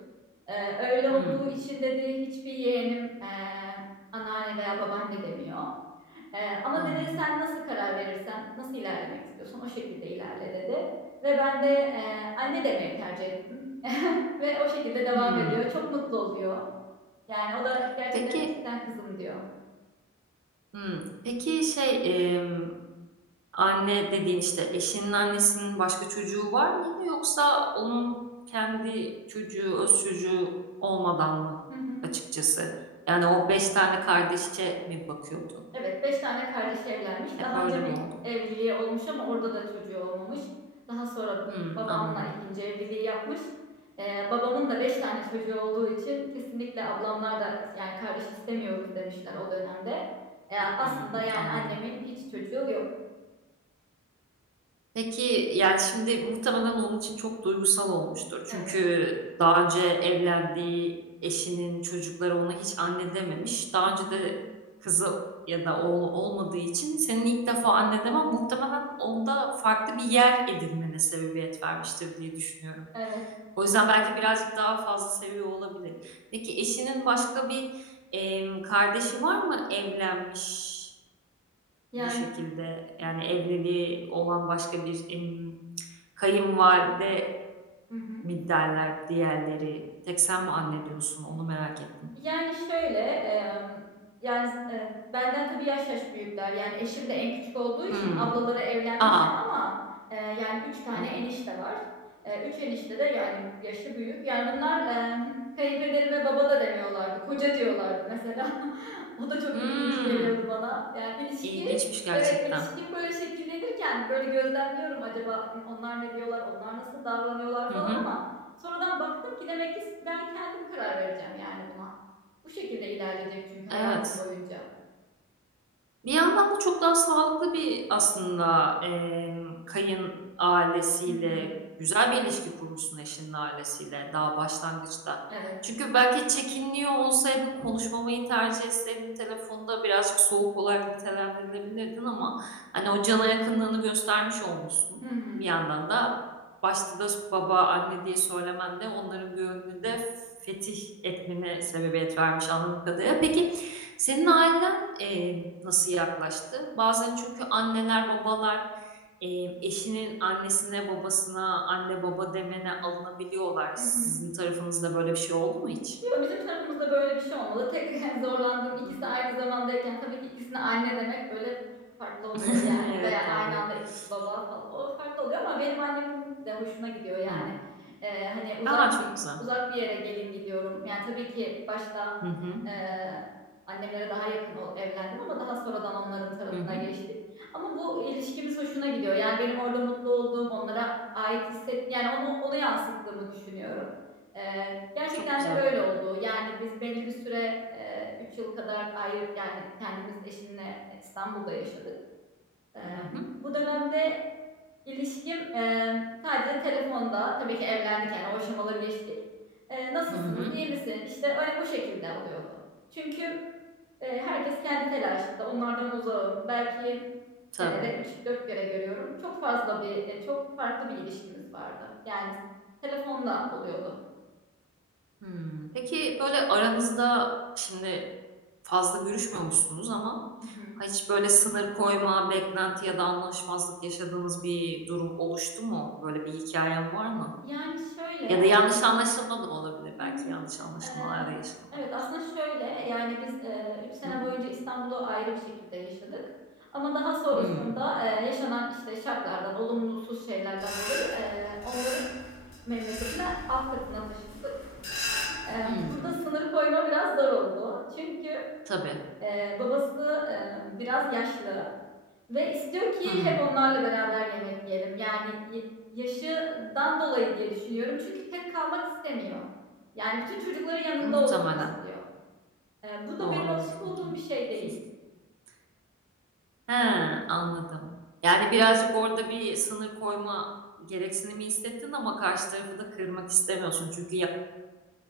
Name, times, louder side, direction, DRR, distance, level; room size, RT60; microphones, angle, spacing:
voice 1, 0.5-2.2 2.4-3.8 4.1-5.7 6.1-10.9 11.2-16.6 17.3-18.4 18.6-19.4 31.7-32.0 35.7-37.9 38.2-40.5 40.9-41.5 41.8-43.5 44.0-50.0 50.5-52.9 58.5-58.8 63.9-64.2 72.9-73.2 81.9-82.3 87.9-88.2 92.2-93.8 94.2-101.8 102.2-111.8 112.1-118.2 118.6-121.9 122.4-124.7 131.1-131.5 135.3-135.5 145.0-145.5 163.8-164.2 166.0-171.6 172.0-177.5 177.8-178.8 179.4-182.1 182.6-183.2 183.7-187.0 187.4-193.9 194.3-200.7 201.2-201.9 202.7-204.2 204.9-209.2 209.7-212.5 212.9-213.4 214.0-217.0 217.6-222.3 222.8-224.0 230.4-230.8 237.4-238.5 240.0-240.3 240.8-241.3 241.7-246.2 246.7-252.1 252.7-254.5 255.2-258.5 259.2-261.7 262.3-265.6 265.9-269.5 269.9-272.0 272.8-274.7, right 1 dB, 20° right, -2 dB, 0.5 m, -31 dB
voice 2, 6.8-7.1 15.1-15.6 18.1-18.5 20.7-22.7 23.5-28.2 28.5-30.5 30.8-31.6 32.3-32.7 33.1-35.0 35.3-35.6 37.5-38.1 41.5-42.3 50.9-51.7 54.9-59.1 59.4-60.9 61.2-64.3 64.8-65.2 65.5-72.8 73.6-76.2 76.4-80.9 82.0-85.5 86.2-87.3 88.2-91.9 97.9-98.3 99.0-99.3 100.9-101.2 109.5-110.3 111.4-112.2 112.5-112.6 117.7-118.0 123.7-124.2 126.0-130.1 130.4-131.5 131.8-135.2 135.6-145.0 145.3-146.1 146.6-150.0 150.5-158.6 159.2-166.0 168.8-168.9 172.3-173.6 177.3-177.5 178.7-178.9 179.2-179.4 182.2-182.6 186.5-186.8 195.4-195.6 202.9-203.2 210.1-210.5 217.5-217.9 225.2-227.3 227.6-228.0 228.7-230.2 230.5-237.3 238.3-241.5 244.0-244.2 247.3-247.6 255.6-256.1 258.7-259.0 263.0-263.4 271.0-271.7 273.2-273.7 274.0-274.1 276.7-277.9 278.2-280.5 280.8-284.3, right 3 dB, 85° right, 4 dB, 0.4 m, -27 dB
sound 1, 250.6-255.9, left 2 dB, 65° left, 0.7 m, -37 dB
2.8 x 2.3 x 3.2 m, 1.2 s
head